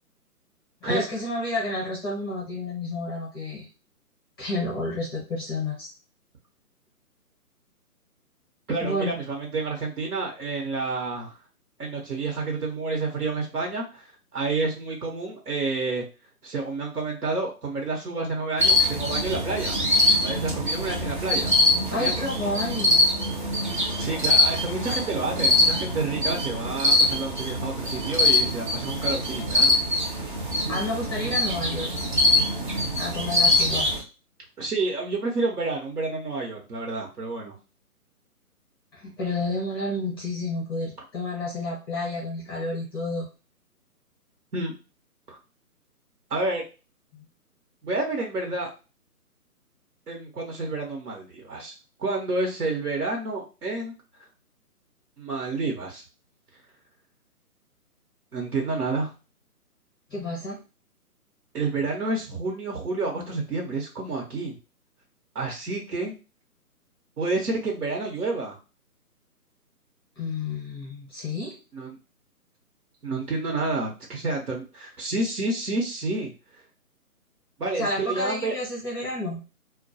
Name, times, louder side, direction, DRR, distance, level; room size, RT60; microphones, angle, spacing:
voice 1, 0.8-3.7 4.4-5.9 8.8-9.2 21.9-23.0 30.7-31.9 33.0-33.9 38.9-43.3 60.1-60.6 70.2-71.5 77.8-79.4, left 2 dB, 15° left, -3 dB, 0.6 m, -30 dB
voice 2, 8.7-11.4 11.8-14.1 14.3-16.0 16.4-19.8 20.2-21.5 21.9-22.2 23.9-29.7 34.6-37.6 44.5-44.7 45.3-45.4 46.3-46.6 47.8-48.7 50.1-53.9 55.2-56.0 58.3-59.1 61.5-64.6 65.3-66.1 67.2-68.6 71.7-72.0 73.0-76.3 77.6-78.5, right 3 dB, 80° right, 0 dB, 0.9 m, -29 dB
sound 1, 18.6-34.0, left 1 dB, 35° right, 0.5 m, -23 dB
2.2 x 2.2 x 2.6 m, 0.31 s
figure-of-eight pair, 145°, 46 cm